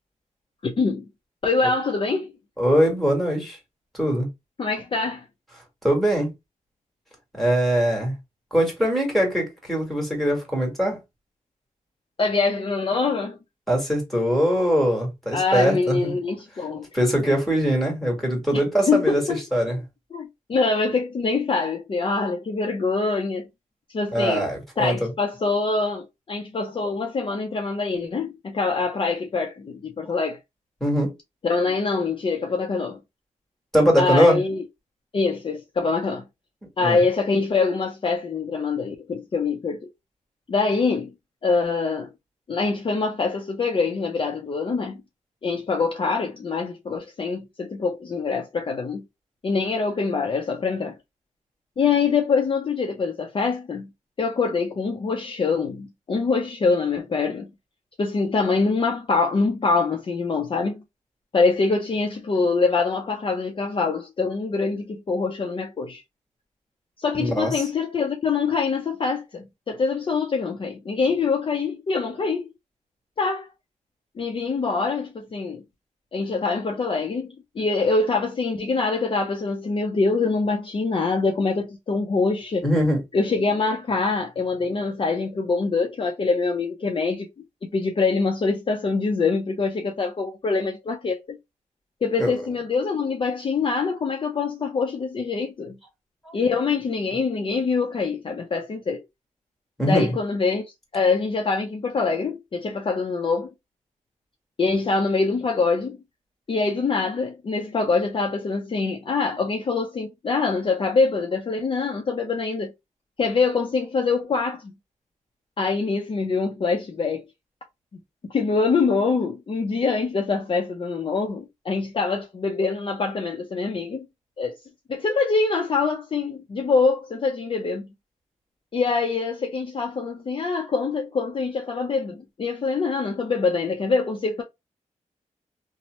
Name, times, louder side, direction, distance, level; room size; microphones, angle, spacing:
voice 1, 0.6-1.0 1.4-2.3 4.6-5.3 12.2-13.4 15.3-16.9 18.5-18.6 18.9-19.4 20.1-23.5 23.9-24.5 24.8-30.4 31.4-33.0 34.0-34.6 35.1-36.2 36.8-39.8 40.5-41.1 41.4-42.1 42.5-45.0 45.4-49.0 49.4-51.0 51.8-53.9 54.2-57.5 58.0-60.8 61.3-66.0 67.0-72.5 73.2-73.5 74.2-75.6 76.1-82.7 83.1-87.3 87.6-91.4 92.0-95.8 96.3-99.0 99.8-100.6 100.9-103.5 104.6-106.0 106.5-112.7 113.2-114.7 115.6-117.2 118.3-124.1 124.4-124.6 124.9-127.9 128.7-134.4, left 4 dB, 40° left, 0.5 m, -24 dB
voice 2, 2.6-3.6 3.9-4.3 5.8-6.3 7.3-8.1 8.5-11.0 13.7-16.1 16.9-19.2 19.5-19.8 24.1-25.1 30.8-31.1 33.7-34.4 36.8-37.0 67.2-67.6 82.6-83.0 92.2-92.3 96.2-96.3 99.8-100.1, equal, ahead, 1.4 m, -22 dB
2.8 x 2.0 x 3.0 m
wide cardioid pair, 110°, 13 cm